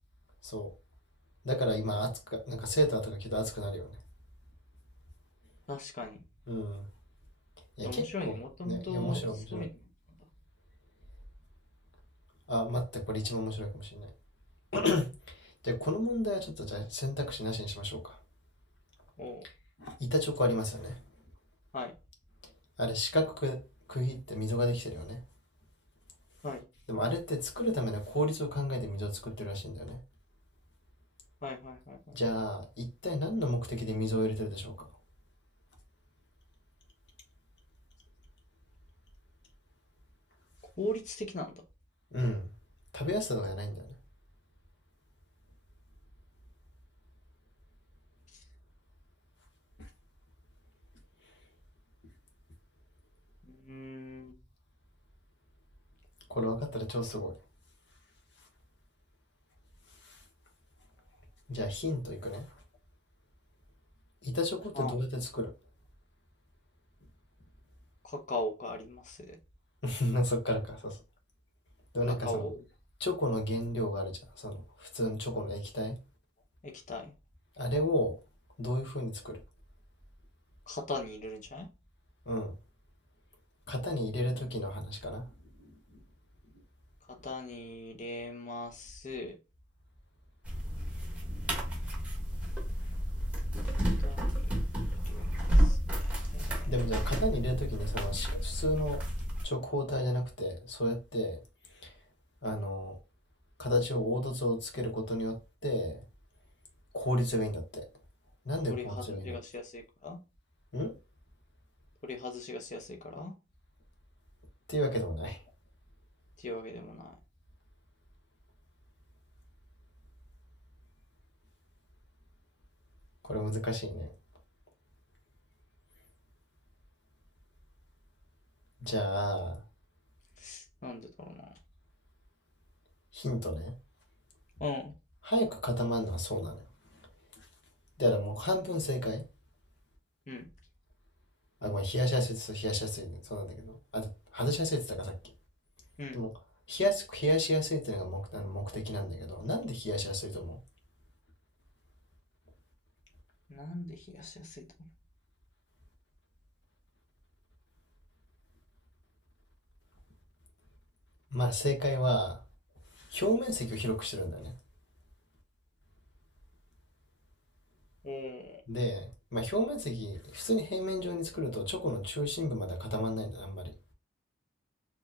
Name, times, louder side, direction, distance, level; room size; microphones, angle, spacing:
voice 1, 1.4-4.0 6.5-6.9 7.8-9.7 12.5-14.1 14.7-18.2 19.8-21.0 22.8-23.6 23.9-25.2 26.9-30.0 32.1-34.9 42.1-42.5 42.9-43.9 56.3-57.4 60.0-60.2 61.5-62.5 64.2-65.5 69.8-71.0 71.9-72.5 73.0-76.0 77.6-78.2 78.6-79.4 82.3-82.5 83.7-85.3 85.6-85.7 96.7-99.0 99.4-101.4 101.8-101.9 102.4-103.0 103.6-106.0 106.9-107.8 108.4-109.4 110.7-110.9 114.7-115.4 123.2-124.1 128.8-129.6 133.1-133.7 135.2-136.6 138.0-139.2 141.6-145.1 146.1-146.3 146.7-150.6 161.3-162.4 163.0-164.5 168.7-173.7, left 1 dB, 65° left, 1.1 m, -32 dB
voice 2, 5.7-6.2 7.8-9.2 9.5-9.7 19.2-19.4 21.7-21.9 26.4-26.6 31.4-32.2 40.8-41.5 53.7-54.3 64.8-64.9 68.0-69.4 72.1-72.6 76.6-77.1 80.7-81.7 87.2-89.3 94.0-94.6 95.1-95.3 95.6-96.1 96.3-96.7 108.7-110.2 112.0-113.3 116.4-117.1 130.4-131.3 134.6-134.9 140.3-140.5 146.0-146.2 153.5-154.7 168.0-168.6, left 2 dB, 40° left, 0.8 m, -39 dB
sound 1, 90.4-99.4, equal, 5° right, 1.0 m, -31 dB
4.5 x 3.0 x 2.6 m
head